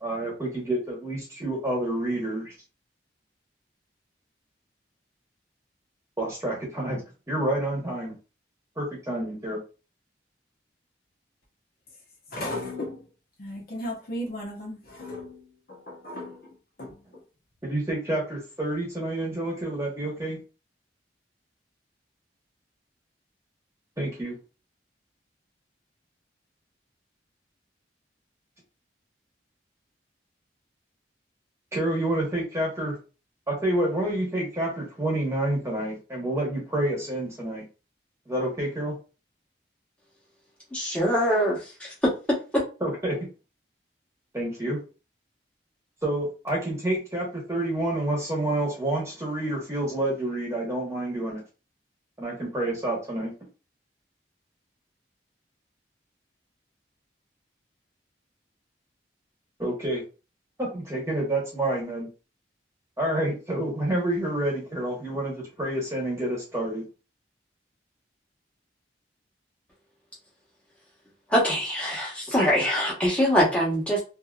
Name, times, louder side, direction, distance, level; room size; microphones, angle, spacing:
voice 1, 0.0-2.5 6.2-7.0 7.3-8.2 8.8-9.6 17.6-20.4 24.0-24.3 31.7-32.9 33.5-37.6 38.3-38.9 42.8-43.2 44.3-44.8 46.0-51.4 52.2-53.3 59.6-60.0 60.6-62.1 63.0-66.8, right 1 dB, 15° right, 1.1 m, -28 dB
voice 2, 12.3-13.0 13.4-15.4 15.7-16.4 16.8-16.9, left 1 dB, 55° left, 0.9 m, -35 dB
voice 3, 40.7-42.6 71.3-74.0, equal, 5° left, 1.1 m, -24 dB
2.7 x 2.6 x 2.4 m
head